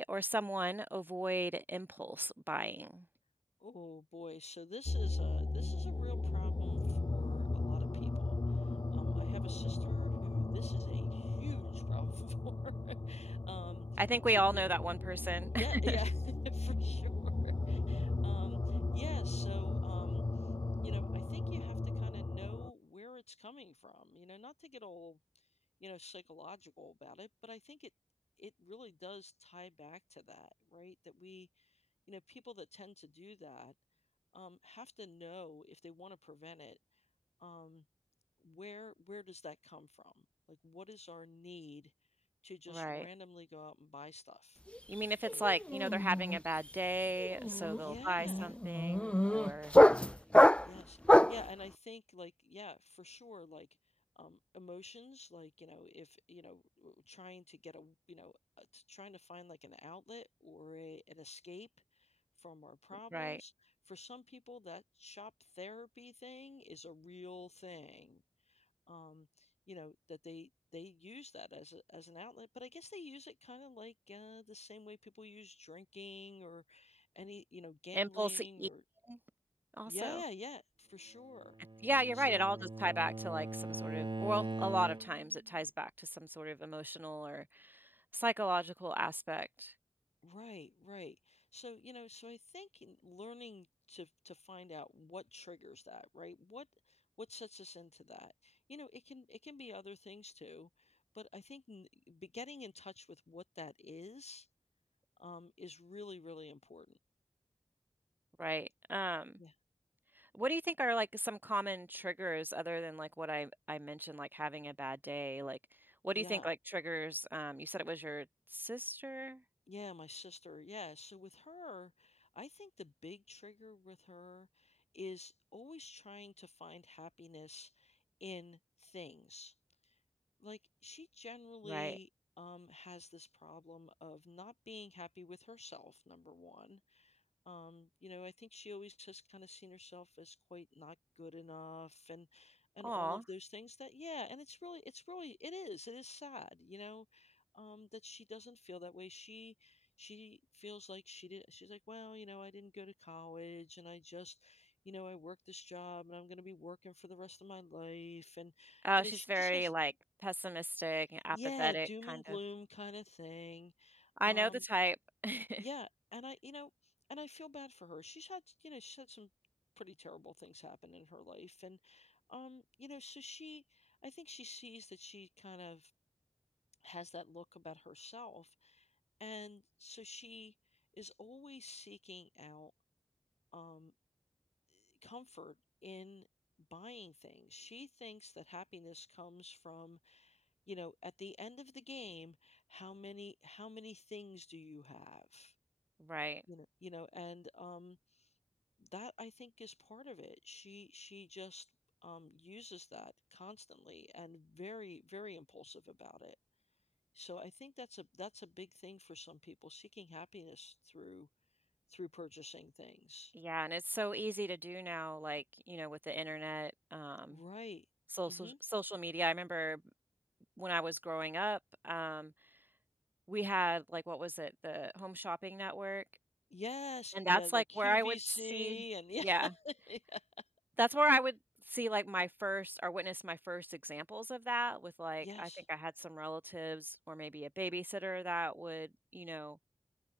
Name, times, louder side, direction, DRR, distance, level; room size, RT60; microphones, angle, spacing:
voice 1, 0.0-3.0 14.0-16.0 42.7-43.1 44.9-49.8 63.1-63.4 77.9-78.7 79.1-79.2 79.8-80.2 81.8-89.7 108.4-109.3 110.1-115.6 116.0-119.4 131.7-132.0 142.8-143.2 158.8-159.9 160.2-162.3 164.2-165.0 165.2-165.7 196.1-196.4 213.4-217.4 218.1-219.8 220.6-222.6 223.3-226.0 227.1-228.1 228.5-228.7 229.2-229.5 230.8-231.4 231.6-239.6, right 1 dB, 20° right, 1.1 m, -36 dB
voice 2, 3.6-14.0 14.3-14.7 15.5-20.5 20.8-25.5 25.8-27.9 28.4-31.8 32.1-33.7 34.3-37.1 37.4-37.8 38.4-40.1 40.5-41.9 42.4-44.6 45.3-45.5 47.7-48.5 50.6-53.7 54.2-78.8 79.8-81.6 82.1-82.5 90.2-104.5 105.2-106.9 109.4-109.5 116.1-116.5 119.7-129.5 129.8-130.0 130.4-132.1 132.4-159.7 161.3-164.6 165.6-169.3 169.8-175.9 176.8-182.7 183.5-183.9 184.7-185.5 185.8-186.2 186.7-195.5 196.5-198.3 198.8-201.7 202.0-206.4 207.1-211.3 211.9-213.3 217.3-217.8 218.3-218.6 226.5-230.5 235.2-235.7, left 3 dB, 90° left, 2.7 m, -50 dB
sound 1, 4.9-22.7, left 3 dB, 45° left, 0.7 m, -36 dB
sound 2, 44.7-45.0 45.2-51.5, left 1 dB, 10° left, 1.0 m, -27 dB
Bowed string instrument, 81.4-85.4, right 2 dB, 45° right, 1.6 m, -42 dB
open air
wide cardioid pair, 55°, 11 cm